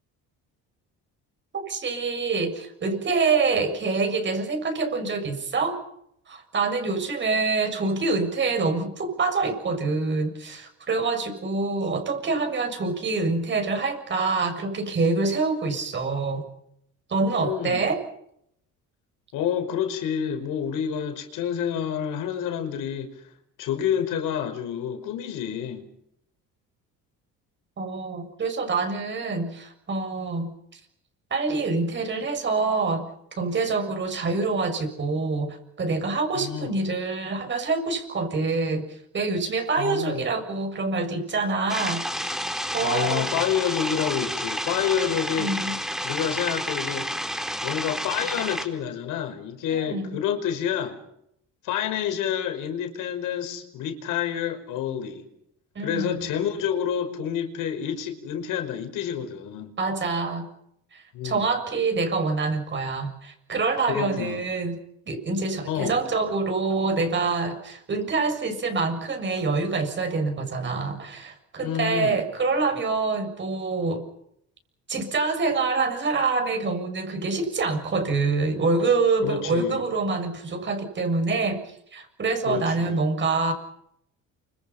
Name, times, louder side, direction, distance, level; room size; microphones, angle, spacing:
voice 1, 1.5-5.8 6.3-16.5 17.1-18.0 27.8-30.8 31.3-33.1 33.4-43.3 45.4-45.8 49.7-50.2 55.8-56.2 59.8-60.5 60.9-64.8 65.1-74.1 74.9-83.5, right 4 dB, 35° right, 7.1 m, -26 dB
voice 2, 17.4-17.9 19.3-23.1 23.6-25.9 36.4-36.8 39.8-40.3 42.8-45.5 46.0-47.1 47.6-51.0 51.6-55.2 55.8-59.8 61.1-61.5 63.9-64.4 65.6-66.1 71.6-72.2 79.2-79.8 82.5-83.0, left 9 dB, 75° left, 5.4 m, -28 dB
sound 1, 41.7-48.6, equal, ahead, 4.2 m, -30 dB
29.0 x 26.0 x 5.8 m
cardioid pair, 120°, 32 cm